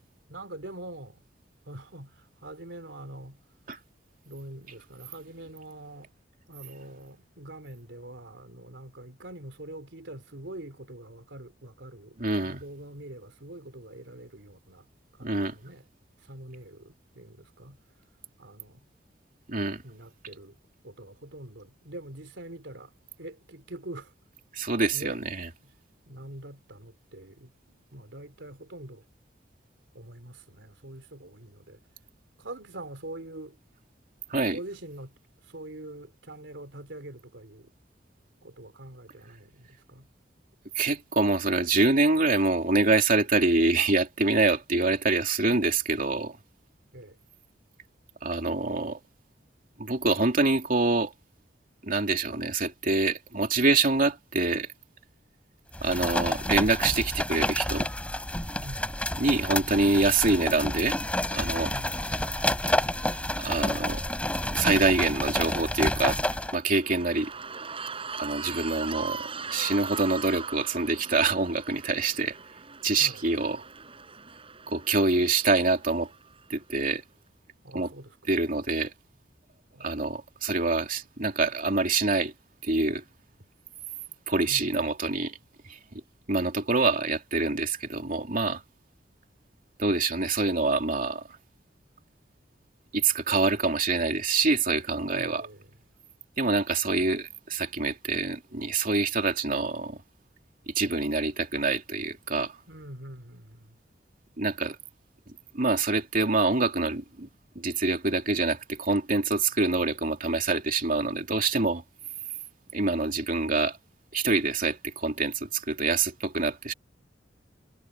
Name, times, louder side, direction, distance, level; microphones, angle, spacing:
voice 1, 0.3-1.2 1.6-3.4 4.2-6.1 6.5-14.9 15.2-15.9 16.2-17.8 18.4-18.8 19.8-20.6 20.8-22.9 23.2-24.1 24.9-25.2 25.6-25.7 26.1-29.0 29.9-31.8 32.4-33.6 34.5-35.2 35.4-37.7 38.4-40.1 46.9-47.2 58.5-58.9 61.7-62.4 73.0-73.3 77.6-78.3 79.7-80.0 84.4-84.8 95.1-95.8 102.7-103.8, right 1 dB, 90° right, 3.3 m, -44 dB
voice 2, 12.2-12.6 15.2-15.5 19.5-19.8 24.5-25.5 34.3-34.6 40.7-46.4 48.2-49.0 49.8-51.1 51.8-54.7 55.8-57.9 59.2-61.0 61.3-61.7 63.4-64.0 64.4-66.2 66.5-67.3 68.2-72.4 72.8-73.6 74.7-76.1 76.5-77.0 77.7-77.9 78.3-78.9 79.8-82.3 82.6-83.0 84.3-85.4 85.7-86.0 86.3-88.6 89.8-91.2 92.9-95.5 96.4-100.0 100.7-102.5 104.4-104.8 105.5-107.3 107.5-111.8 112.7-113.8 114.1-116.7, right 3 dB, 50° right, 2.9 m, -26 dB
sound 1, 55.7-66.6, left 1 dB, 10° left, 3.3 m, -29 dB
Cheering / Crowd, 61.2-76.5, right 5 dB, 30° right, 5.5 m, -42 dB
head